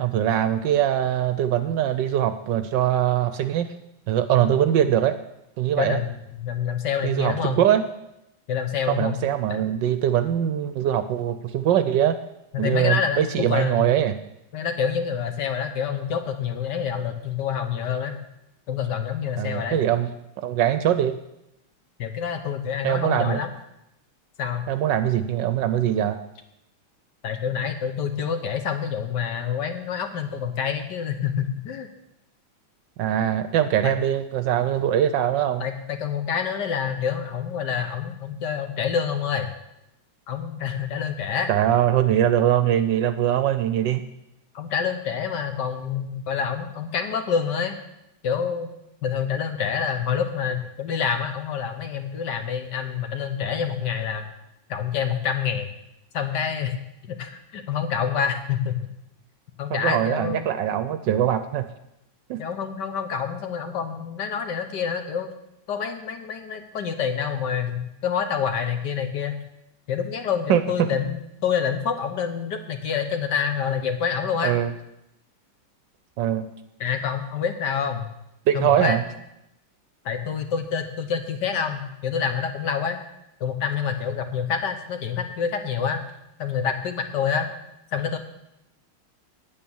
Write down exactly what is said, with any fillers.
Ông thử làm cái ờ, tư vấn ờ, đi du học ờ, cho học sinh ấy. Thử- Ông là tư vấn viên được ấy. Tôi nghĩ vậy Chơi đấy. làm, làm làm sale này Đi du kia học đúng Trung Quốc không? ấy. Chơi làm sale Không đúng phải làm không? sale mà đi tư vấn du học của Trung Quốc này kia. Thì mấy cái Như đó mấy là chị cũng mà hay là ngồi ấy. mấy cái đó kiểu giống như là sale rồi đó, kiểu ông chốt được nhiều cái ấy thì ông được tour hồng nhiều hơn á, cũng gần gần giống như là sale rồi Ờ, đấy. thế thì ông ông gắng chốt đi. Kiểu cái đó là tôi tụi ai Hay nói ông muốn ông làm giỏi lắm. Sao? hay ông muốn làm cái gì thì ông muốn làm cái gì giờ? Tại kiểu nãy tụi tôi chưa có kể xong cái vụ mà quán nói ốc nên tôi còn cay chứ. À thế ông kể thêm tại đi rồi sao cái vụ đấy là sao nữa không? tại tại còn một cái nữa đây là kiểu ổng gọi là ổng ổng chơi ổng trễ lương ông ơi. Ổng trả, trả lương trễ. Trời ơi thôi nghỉ là được rồi, nghỉ nghỉ là vừa ông ơi, nghỉ nghỉ đi. Ổng trả lương trễ mà còn gọi là ổng ổng cắn bớt lương nữa ấy. Kiểu bình thường trả lương trễ là hồi lúc mà tôi đi làm á, ổng thôi là mấy em cứ làm đi anh, mà trả lương trễ cho một ngày là cộng cho em một trăm ngàn, xong cái ông không cộng qua. Ông Không có trả hồi kiểu, nữa nhắc lại là ông có chửi vào mặt. kiểu ông không không không cộng, xong rồi ông còn nói nói này nói kia nữa, kiểu có mấy mấy mấy, mấy có nhiều tiền đâu mà cứ hối tao hoài này kia này kia. Kiểu đúng nhát luôn, kiểu tôi định tôi là định phốt ổng lên group này kia để cho người ta gọi là dẹp quán ổng luôn á. Ừ. Ừ. À còn không biết sao không? Định Hôm bữa thôi đấy, hả? tại tôi tôi chơi tôi chơi chiêu khác không, kiểu tôi làm cái đó cũng lâu á, từ một năm, nhưng mà kiểu gặp nhiều khách á, nói chuyện khách với khách nhiều á, xong người ta biết mặt tôi á, xong cái tôi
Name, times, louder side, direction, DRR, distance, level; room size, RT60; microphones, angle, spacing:
voice 1, 0.0-3.7 4.1-5.1 5.6-6.0 7.0-7.8 8.9-12.2 12.6-14.1 19.4-20.2 20.4-21.1 22.8-23.4 24.7-26.2 33.0-35.6 41.5-44.0 59.7-61.7 62.3-62.4 70.5-70.6 74.4-74.7 76.2-76.5 78.5-79.0, right 11 dB, 70° right, 11 dB, 1.1 m, -22 dB
voice 2, 5.8-7.6 8.5-9.1 9.5-9.6 12.5-13.8 14.5-18.2 18.7-19.8 22.0-23.5 24.4-24.7 27.2-31.9 33.8-34.0 35.6-39.5 40.3-41.5 44.5-47.8 48.2-48.7 49.0-54.3 54.7-55.7 56.1-56.8 57.0-58.8 59.6-60.5 62.4-65.3 65.7-69.3 69.9-74.5 76.8-78.1 78.5-79.0 80.0-83.0 83.4-86.0 86.4-87.5 87.9-88.2, left 7 dB, 60° left, 7 dB, 1.5 m, -27 dB
9.3 x 8.8 x 7.1 m, 0.86 s
omnidirectional pair, 2.3 m